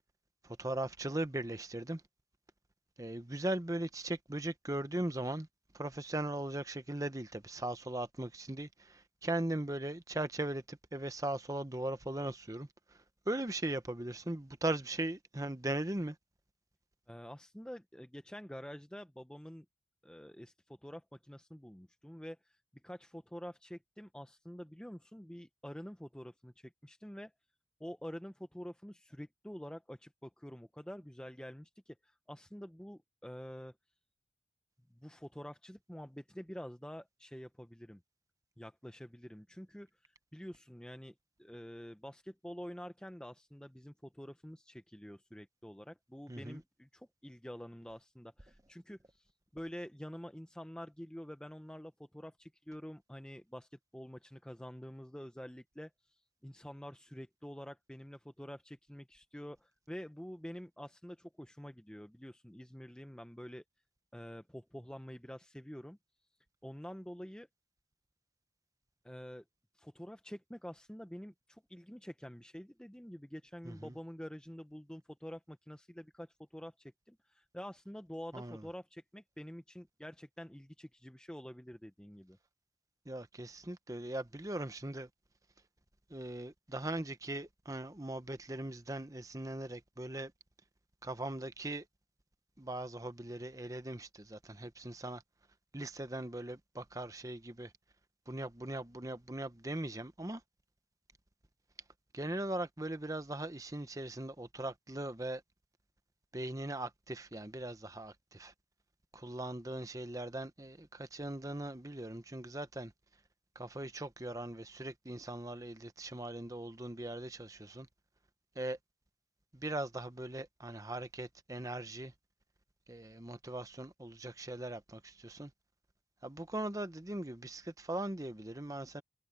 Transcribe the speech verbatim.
Fotoğrafçılığı birleştirdim. Ee, güzel böyle çiçek böcek gördüğüm zaman profesyonel olacak şekilde değil tabii, sağa sola atmak için değil. Kendim böyle çerçeveletip eve sağa sola duvara falan asıyorum. Öyle bir şey yapabilirsin. Bu tarz bir şey hani denedin mi? Ee, aslında e, geçen garajda babamın e, eski fotoğraf makinesini bulmuştum ve birkaç fotoğraf çektim. Aslında biliyor musun, bir arının fotoğrafını çekmiştim ve o arının fotoğrafını sürekli olarak açıp bakıyorum. O kadar güzel gelmişti ki aslında bu e, bu fotoğrafçılık muhabbetine biraz daha şey yapabilirim, yaklaşabilirim. Çünkü biliyorsun yani e, basketbol oynarken de aslında bizim fotoğrafımız çekiliyor sürekli olarak. Hı Bu hı. benim çok ilgi alanımda aslında. Çünkü böyle yanıma insanlar geliyor ve ben onlarla fotoğraf çekiliyorum. Hani basketbol maçını kazandığımızda özellikle insanlar sürekli olarak benimle fotoğraf çekilmek istiyor ve bu benim aslında çok hoşuma gidiyor. Biliyorsun İzmirliyim ben, böyle e, pohpohlanmayı biraz seviyorum. Ondan dolayı e, fotoğraf çekmek aslında benim çok ilgimi çeken bir şeydi. Dediğim gibi geçen Hı gün hı. babamın garajında bulduğum fotoğraf makinesiyle birkaç fotoğraf çektim. Ve aslında doğada Anladım. fotoğraf çekmek benim için gerçekten ilgi çekici bir şey olabilir, dediğin gibi. Ya kesinlikle öyle. Ya biliyorum şimdi, e, daha önceki hani, muhabbetlerimizden esinlenerek böyle kafamdaki bazı hobileri eledim işte, zaten hepsini sana listeden böyle bakar şey gibi bunu yap bunu yap bunu yap bunu yap demeyeceğim ama genel olarak böyle biraz daha işin içerisinde oturaklı ve beynini aktif, yani biraz daha aktif kullandığın şeylerden e, kaçındığını biliyorum. Çünkü zaten kafayı çok yoran ve sürekli insanlarla iletişim halinde olduğun bir yerde çalışıyorsun. E, Biraz daha böyle hani hareket, enerji, e, motivasyon olacak şeyler yapmak istiyorsun. Ya bu konuda dediğim gibi bisiklet falan diyebilirim. Ben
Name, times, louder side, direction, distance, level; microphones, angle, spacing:
voice 1, 0.4-2.0 3.0-5.5 5.7-12.7 13.3-16.2 46.3-46.6 73.6-73.9 78.3-78.6 83.1-85.1 86.1-90.3 91.0-91.8 92.6-95.2 95.7-97.7 98.3-100.4 102.1-105.4 106.3-108.5 109.1-112.9 113.5-117.9 118.6-118.8 119.5-122.1 122.9-125.5 126.2-129.0, right 1 dB, 20° right, 0.9 m, -39 dB
voice 2, 17.1-19.7 20.0-22.6 22.8-27.3 27.8-33.7 34.9-38.0 38.6-41.1 41.4-55.9 56.4-63.6 64.1-66.0 66.6-67.5 69.0-69.4 69.7-82.4, equal, 5° left, 0.6 m, -48 dB
head